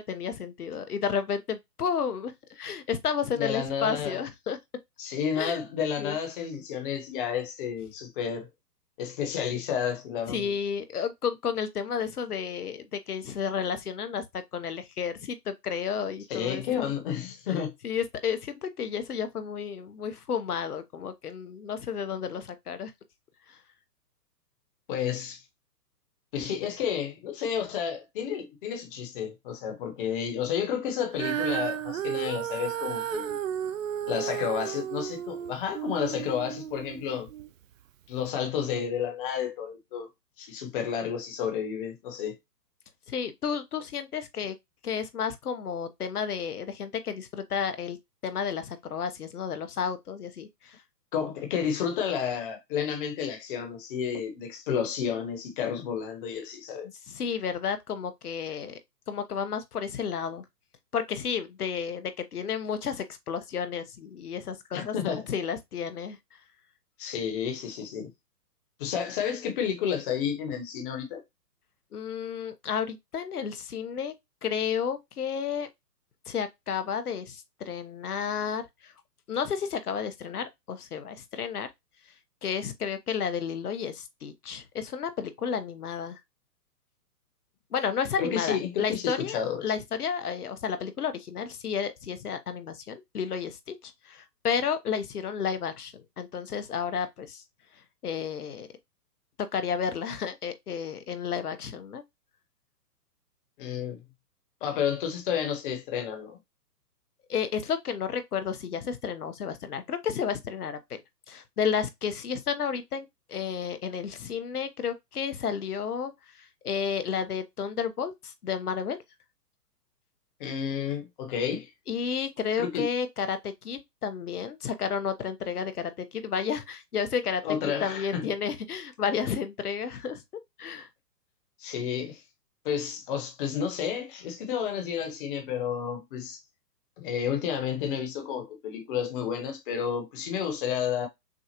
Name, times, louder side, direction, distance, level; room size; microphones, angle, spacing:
voice 1, 0.0-4.6 5.4-5.6 6.0-6.2 10.3-16.9 17.8-22.9 23.5-23.6 43.1-44.5 44.8-48.0 48.2-50.8 57.1-58.8 59.1-60.4 60.9-64.9 65.3-66.2 71.9-74.1 74.4-75.7 76.3-78.9 79.3-81.7 82.4-86.2 87.7-97.4 98.0-98.7 99.4-102.0 107.3-111.0 111.3-119.0 121.9-130.2 130.6-130.9, left 7 dB, 65° left, 1.0 m, -32 dB
voice 2, 3.3-4.2 5.0-8.5 9.0-10.5 16.3-17.7 24.9-25.4 26.3-33.4 34.1-37.3 38.1-40.1 40.4-42.4 51.1-56.9 64.7-65.3 67.0-68.1 68.8-71.2 88.2-89.7 103.6-104.0 104.6-106.4 120.4-121.7 122.6-122.8 127.4-128.3 131.6-132.2 132.6-136.4 137.0-141.1, left 8 dB, 30° left, 1.2 m, -31 dB
Female singing, 31.1-37.5 38.2-38.3, right 10 dB, 55° right, 0.5 m, -33 dB
6.3 x 2.4 x 2.9 m
figure-of-eight pair, 130°, 48 cm